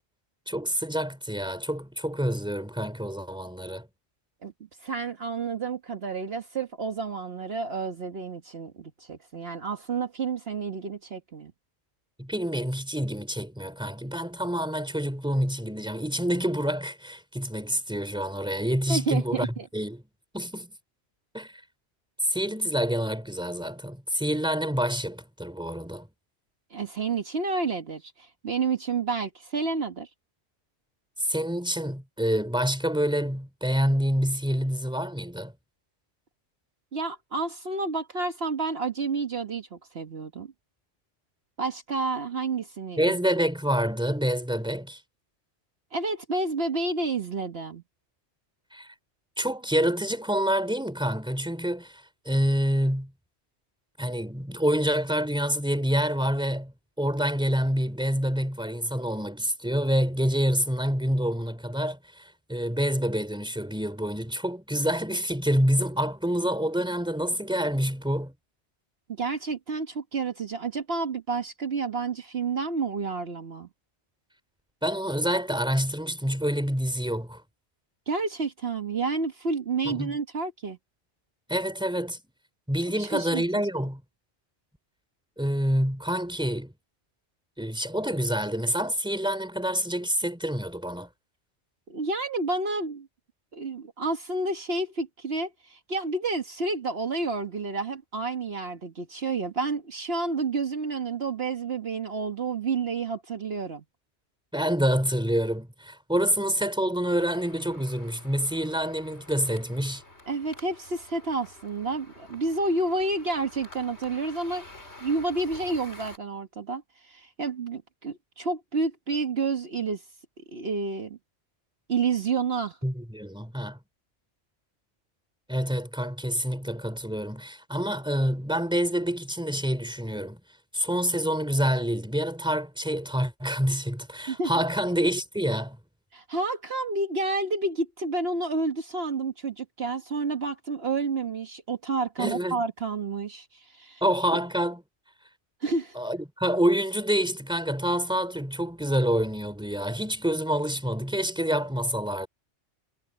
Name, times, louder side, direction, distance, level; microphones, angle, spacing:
voice 1, 0.5-3.9 12.2-20.0 20.3-20.7 21.3-21.6 22.3-26.1 31.2-35.5 43.0-45.0 48.7-48.9 49.4-53.1 54.0-68.3 74.8-77.4 79.9-80.2 81.5-82.2 82.7-84.0 85.4-86.7 87.6-91.1 104.5-110.0 122.8-123.8 125.5-130.4 130.7-135.8 142.2-142.6 144.0-144.8 146.0-152.3, equal, 5° right, 3.7 m, -27 dB
voice 2, 4.8-11.5 18.9-19.7 26.7-30.1 36.9-40.5 41.6-43.1 45.9-47.8 69.2-73.7 78.1-80.8 83.0-83.4 91.9-93.1 93.5-103.8 110.3-114.7 115.0-120.0 120.5-121.2 121.9-122.8 134.3-134.5 136.1-144.0 144.3-144.4 145.6-145.9, right 3 dB, 60° right, 1.6 m, -30 dB
sound 1, 107.1-116.2, left 2 dB, 70° left, 5.8 m, -49 dB
omnidirectional pair, 1.2 m